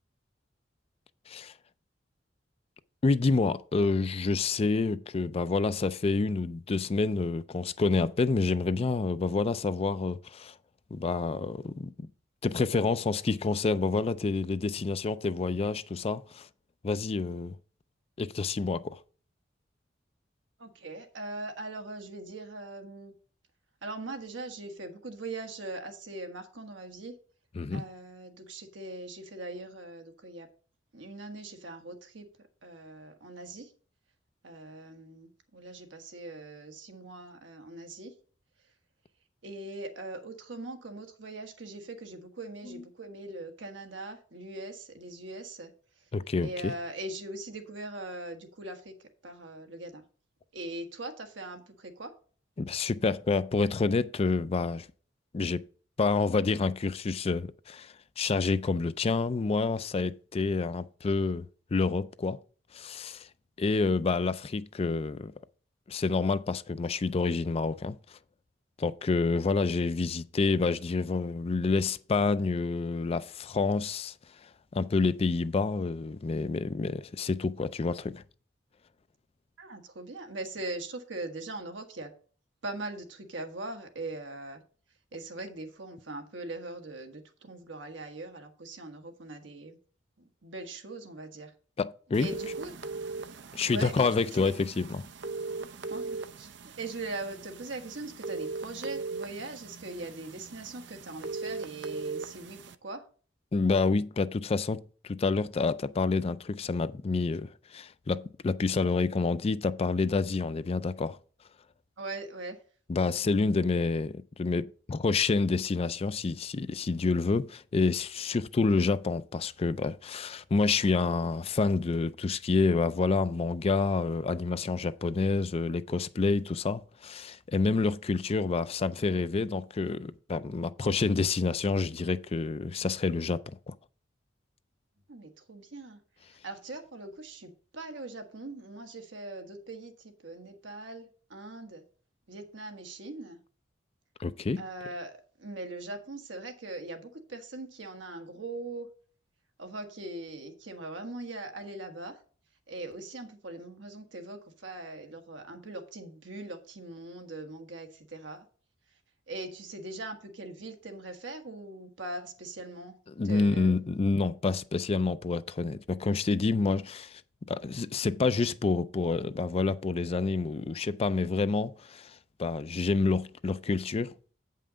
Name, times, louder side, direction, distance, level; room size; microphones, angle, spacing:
voice 1, 3.0-10.5 10.9-11.9 12.4-16.5 16.8-17.6 18.2-19.0 27.6-27.8 42.7-42.8 46.1-46.7 52.6-54.9 55.3-55.6 56.0-61.5 61.7-62.4 62.7-63.3 63.6-65.3 65.9-68.0 68.8-74.1 74.7-78.2 91.8-92.3 93.5-95.1 103.5-111.2 112.9-133.4 133.7-133.8 144.2-144.6 163.2-167.2 167.5-174.1, left 4 dB, 35° left, 0.4 m, -28 dB
voice 2, 20.6-23.1 23.8-27.1 27.7-30.5 30.9-32.3 32.6-33.7 34.4-38.1 39.4-45.7 46.4-48.9 49.2-50.0 50.5-52.1 79.6-82.1 82.6-84.6 85.1-89.8 90.4-91.5 92.2-92.7 93.7-94.5 95.9-96.5 96.8-103.0 112.0-112.6 135.1-136.0 136.3-141.8 142.3-143.4 144.6-148.9 149.6-152.2 152.7-158.5 159.3-163.0 163.2-163.8, right 2 dB, 80° right, 1.4 m, -41 dB
sound 1, 92.1-102.7, right 4 dB, 65° right, 0.6 m, -39 dB
8.5 x 5.5 x 5.1 m
head